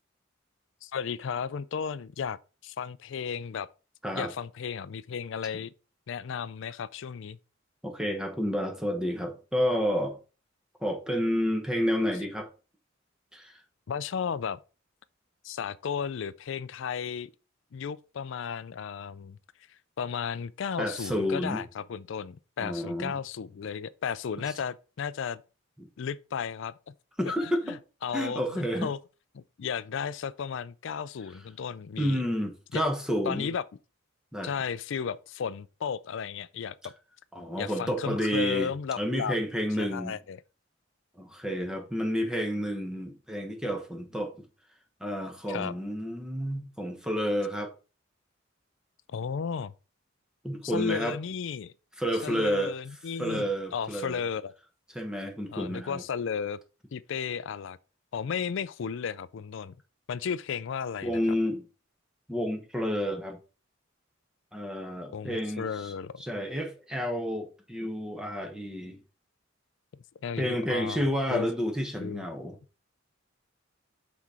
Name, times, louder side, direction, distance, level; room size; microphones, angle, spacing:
voice 1, 0.8-2.4 2.6-3.7 4.1-5.7 6.1-7.4 13.9-14.6 15.4-17.3 17.7-19.4 20.0-25.4 26.0-26.9 27.4-27.8 28.0-29.0 29.3-32.2 32.7-32.8 33.3-33.6 34.4-36.8 37.6-39.3 39.8-40.4 45.5-45.7 49.1-49.7 50.6-51.7 52.2-54.5 55.5-56.6 56.9-57.8 58.1-59.8 60.1-61.2 65.1-66.2 70.2-71.5 72.0-72.3, left 6 dB, 65° left, 0.4 m, -34 dB
voice 2, 7.8-10.2 10.8-12.5 13.3-13.5 20.8-21.6 22.6-23.2 25.8-25.9 27.2-27.6 28.1-28.9 32.0-33.5 34.3-34.5 37.3-38.7 39.0-40.2 41.2-44.3 45.0-47.7 50.4-51.2 52.0-52.7 53.2-54.2 54.9-56.0 61.0-61.6 62.3-63.4 64.5-65.9 66.2-69.0 70.4-72.5, equal, 5° right, 1.0 m, -30 dB
6.0 x 4.2 x 4.7 m
head